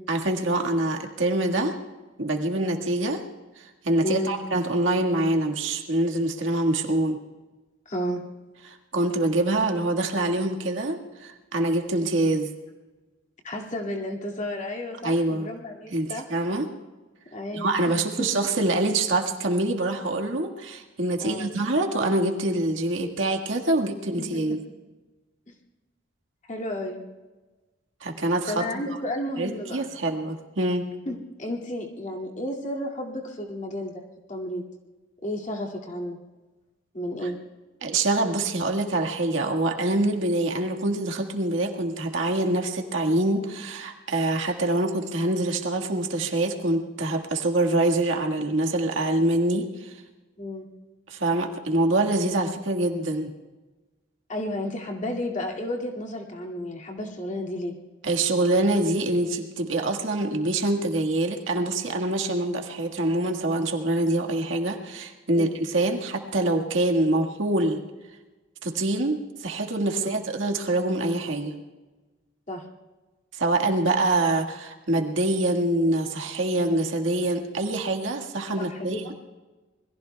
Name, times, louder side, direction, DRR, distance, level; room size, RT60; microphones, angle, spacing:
voice 1, 0.1-1.8 2.2-3.2 3.6-7.2 8.6-12.5 15.0-15.5 15.9-16.7 17.5-24.6 28.0-28.7 29.4-30.9 37.8-50.0 51.1-53.3 58.0-67.8 68.6-71.5 73.3-79.1, right 2 dB, 75° right, 2 dB, 1.6 m, -25 dB
voice 2, 4.0-4.4 7.9-8.2 13.4-16.2 17.3-18.3 21.2-21.5 24.2-24.4 25.5-25.6 26.5-27.0 28.5-29.9 31.1-34.0 34.3-34.6 35.2-36.2 36.9-37.4 50.4-50.7 54.3-57.7 65.4-65.6 70.0-70.2 72.5-72.7 78.6-79.1, left 1 dB, 40° left, 0 dB, 2.3 m, -32 dB
27.5 x 21.5 x 2.3 m, 1.2 s
head